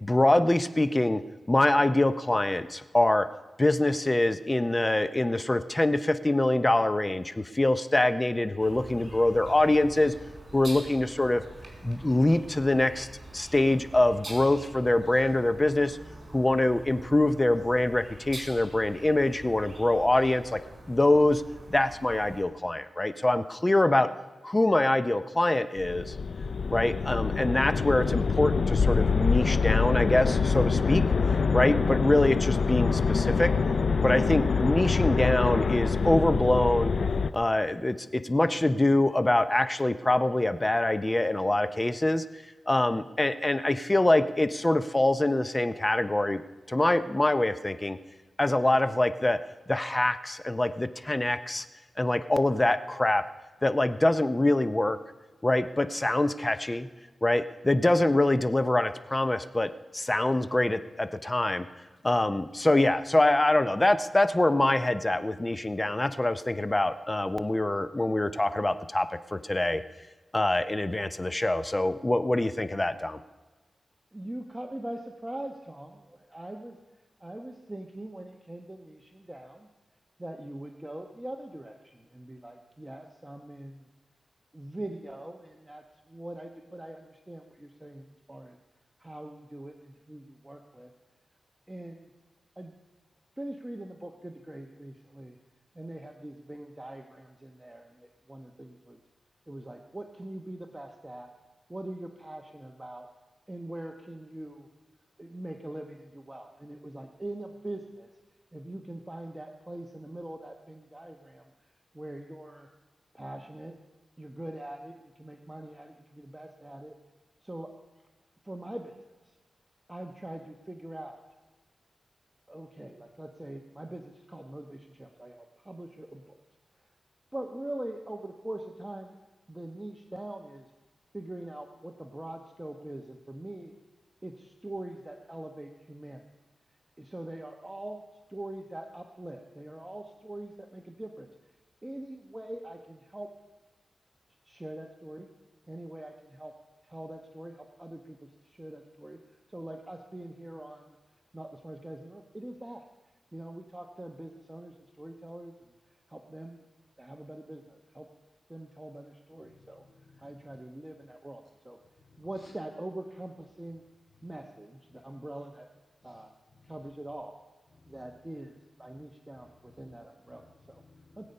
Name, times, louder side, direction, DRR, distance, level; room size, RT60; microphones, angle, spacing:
voice 1, 0.0-3.3 3.6-10.1 10.5-11.4 11.8-13.1 13.3-16.0 16.3-20.6 20.9-21.4 21.7-24.1 24.4-26.2 26.7-31.0 31.5-33.5 34.0-36.9 37.3-42.2 42.7-46.4 46.7-48.0 48.4-49.4 49.7-51.7 52.0-53.3 53.6-55.0 55.4-56.9 57.2-61.7 62.0-69.8 70.3-73.2, left 1 dB, 25° left, 12 dB, 0.6 m, -24 dB
sound 1, 8.6-22.4, right 1 dB, 35° right, 4.9 m, -45 dB
sound 2, 25.8-37.3, left 5 dB, 70° left, 0.5 m, -25 dB
voice 2, 74.1-76.8 77.2-79.7 80.2-83.9 84.5-88.6 89.0-90.9 91.7-92.1 92.6-92.7 93.4-95.4 95.7-99.0 99.5-101.3 101.7-103.1 103.5-104.7 105.2-108.1 108.5-111.5 111.9-112.7 113.1-113.7 114.2-116.9 117.4-117.7 118.4-119.0 119.2-119.3 119.9-121.2 122.5-125.4 125.6-126.4 127.3-129.1 129.5-130.7 131.1-133.7 134.2-136.3 137.0-138.0 138.3-141.3 141.8-143.3 144.5-145.3 145.7-146.5 146.8-149.2 149.5-150.9 151.3-152.8 153.3-155.5 156.1-156.6 157.0-158.1 158.5-159.8 160.2-161.8 162.2-163.8 164.2-165.7 166.0-166.3 166.6-167.4 167.9-170.8 171.2-171.3, right 1 dB, 15° right, 3 dB, 1.0 m, -42 dB
voice 3, 159.4-160.4 162.0-162.5 164.2-164.3 164.9-165.3 166.0-166.8 167.7-168.0 168.9-169.0 169.3-170.0 170.3-171.3, left 3 dB, 50° left, -5 dB, 3.2 m, -60 dB
20.5 x 8.2 x 5.5 m, 1.2 s
cardioid pair, 65°, 0 cm